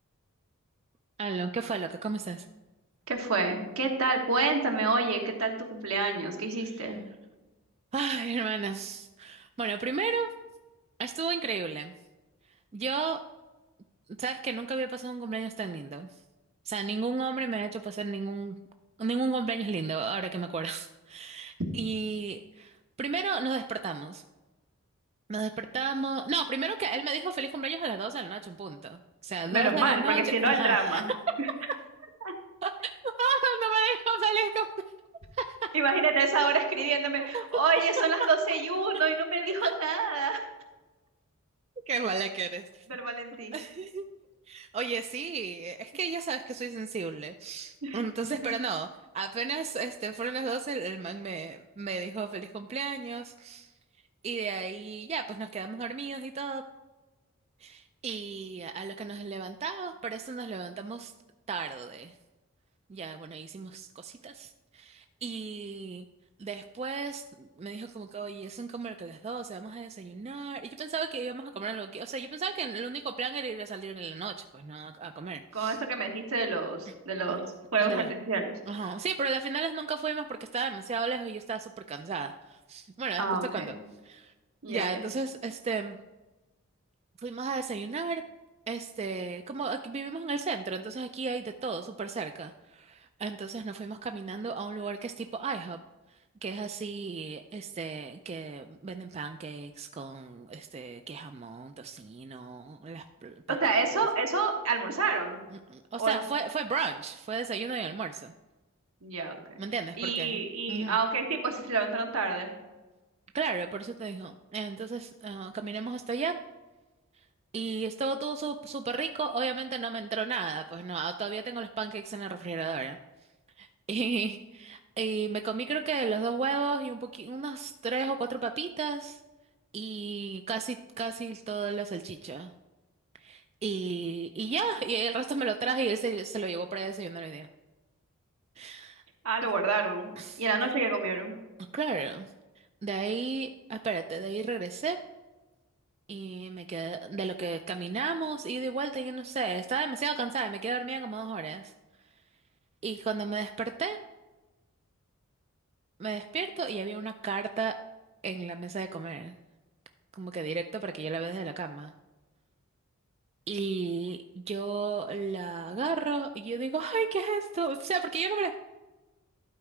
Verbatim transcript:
Aló, ¿qué fue lo que cómo estás? ¿Qué fue? ¿Qué tal? Cuéntame, oye, ¿qué tal tu cumpleaños? ¿Qué hiciste? Ay, hermanas. Bueno, primero, estuvo increíble. Yo, sabes que nunca había pasado un cumpleaños tan lindo. O sea, ningún hombre me ha hecho pasar ningún, ningún cumpleaños lindo, ahora que me acuerdo. Y primero nos despertamos. Nos despertamos. No, primero que él me dijo feliz cumpleaños a las doce de la noche, un punto. O sea, Menos doce de la mal, porque noche, si no el ajá. drama. No me dijo feliz cumpleaños. Imagínate a esa hora escribiéndome, oye, son las doce y uno y no me dijo nada. Qué mala que eres. Ver Valentín. Oye, sí, es que ya sabes que soy sensible. Entonces, pero no, apenas este, fueron las doce el, el man me, me dijo feliz cumpleaños y de ahí ya, pues nos quedamos dormidos y todo. Y a lo que nos levantamos, por eso nos levantamos tarde. Ya, bueno, hicimos cositas. Y después me dijo como que, oye, son como que las doce vamos a desayunar. Y yo pensaba que íbamos a comer algo que, o sea, yo pensaba que el único plan era ir a salir en la noche, pues no a comer. Con eso que me dijiste de los, de los fuegos De artificiales. la- Ajá. Sí, pero al final nunca fuimos porque estaba demasiado lejos y yo estaba súper cansada. Bueno, después Ah, te ok. cuento. Ya, Ya, ya. entonces, este, fuimos a desayunar. Este, como aquí vivimos en el centro, entonces aquí hay de todo, súper cerca. Entonces nos fuimos caminando a un lugar que es tipo IHOP, que es así, este, que venden pancakes con, este, que jamón, tocino, las O sea, eso, papitas. eso almorzaron. O O sea, fue, fue brunch, fue desayuno y almuerzo. ya, ok. ¿Me entiendes? Porque, Y, y, ujú. ah, ok, sí, pues si se levantaron tarde. Claro, por eso te digo. Entonces, ah, caminamos hasta allá y estuvo todo su- súper rico. Obviamente no me entró nada, pues no, todavía tengo los pancakes en la refrigeradora. Y, y me comí creo que los dos huevos y un poqui- unas tres o cuatro papitas y casi, casi toda la salchicha. Y, y ya, y el resto me lo traje y él se, se lo llevó para desayunar hoy día. Ah, lo guardaron. ¿Y en la noche qué comieron? Claro. De ahí, espérate, de ahí regresé y me quedé, de lo que caminamos y de vuelta, yo no sé, estaba demasiado cansada, me quedé dormida como dos horas. Y cuando me desperté, me despierto y había una carta en la mesa de comer, como que directo para que yo la vea desde la cama. Y yo la agarro y yo digo, ay, ¿qué es esto? O sea, porque yo no me la,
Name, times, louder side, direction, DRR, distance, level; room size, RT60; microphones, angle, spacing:
voice 1, 1.2-2.4 6.6-7.0 7.9-10.3 11.0-11.9 12.7-13.2 14.2-16.1 16.7-18.6 19.0-22.7 23.0-24.2 25.3-31.2 32.6-34.7 35.3-35.4 37.2-37.4 39.6-39.7 41.9-42.6 43.5-44.1 44.5-53.7 54.2-56.6 57.6-61.1 61.5-62.1 62.9-66.0 66.4-75.8 77.8-78.1 78.7-82.3 82.7-83.2 83.5-83.7 84.0-84.3 84.7-86.0 87.2-88.2 88.7-95.8 96.4-103.6 104.0-104.1 105.7-108.3 109.6-110.4 110.7-111.0 113.3-116.4 117.5-123.0 123.6-129.2 129.7-132.5 133.2-137.5 138.6-139.0 140.2-140.4 141.7-142.3 142.8-145.0 146.1-151.7 152.8-154.0 156.0-157.7 158.2-159.3 160.2-161.9 163.5-168.5, right 5 dB, 30° right, 7 dB, 0.3 m, -33 dB
voice 2, 3.1-7.0 29.5-31.0 31.4-31.5 32.2-32.3 35.7-40.4 42.9-43.5 47.8-48.1 75.5-77.4 77.7-78.5 83.2-83.7 84.6-85.0 103.5-105.4 106.0-106.2 109.0-109.4 110.0-112.5 139.2-140.1 140.4-141.4, right 4 dB, 80° right, 2 dB, 1.4 m, -28 dB
11.5 x 4.5 x 4.9 m, 1.1 s
head